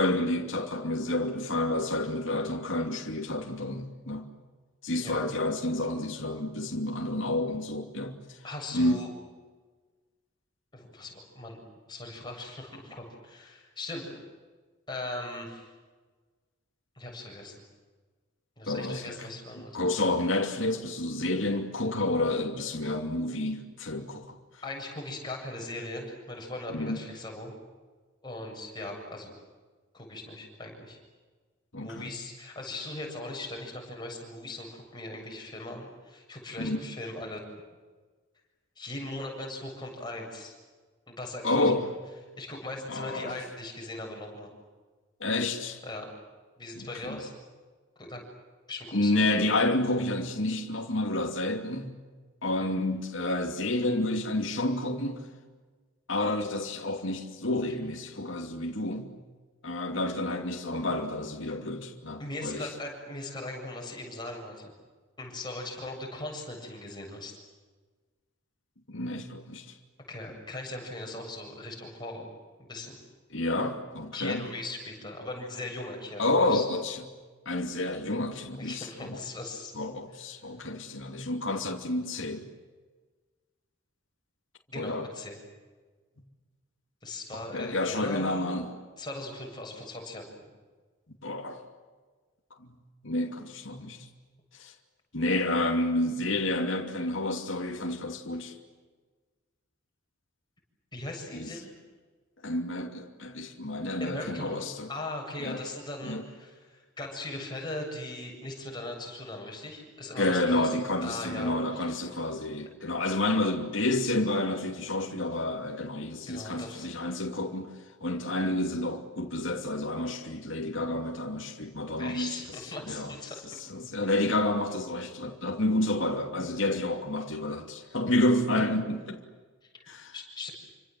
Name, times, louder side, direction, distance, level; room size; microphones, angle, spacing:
voice 1, 0.0-4.3 4.8-8.2 8.7-9.1 18.6-19.2 19.7-24.4 26.7-27.0 31.7-32.2 36.6-36.8 41.4-41.9 42.9-43.4 45.2-45.8 46.8-47.2 48.9-51.9 52.4-55.2 56.1-59.1 59.6-62.7 68.9-69.7 73.3-74.5 76.2-77.0 77.5-79.2 79.8-82.5 84.8-85.1 87.3-88.7 91.2-91.6 92.6-92.8 93.0-94.1 94.5-94.7 95.1-98.5 101.3-101.5 102.4-104.9 105.4-105.6 106.0-106.2 110.2-117.7 118.0-122.3 122.9-123.1 123.7-129.2 129.9-130.1, left 2 dB, 65° left, 2.8 m, -29 dB
voice 2, 8.4-9.1 10.7-11.6 11.9-14.2 14.9-15.7 17.0-17.6 18.6-19.8 24.6-27.5 28.2-29.3 29.9-31.0 31.8-37.4 38.8-40.5 41.1-41.7 42.4-44.5 45.8-46.1 46.6-47.3 48.0-48.2 48.7-49.5 52.7-52.8 62.2-64.7 65.2-67.4 70.1-72.3 72.6-73.0 74.1-76.7 78.6-79.7 84.7-85.4 87.0-88.7 89.0-90.5 100.9-101.7 104.0-104.6 104.9-110.7 111.0-111.9 112.7-112.8 116.2-116.9 122.0-123.4 130.1-130.5, left 2 dB, 20° left, 7.5 m, -39 dB
28.0 x 25.5 x 7.9 m
head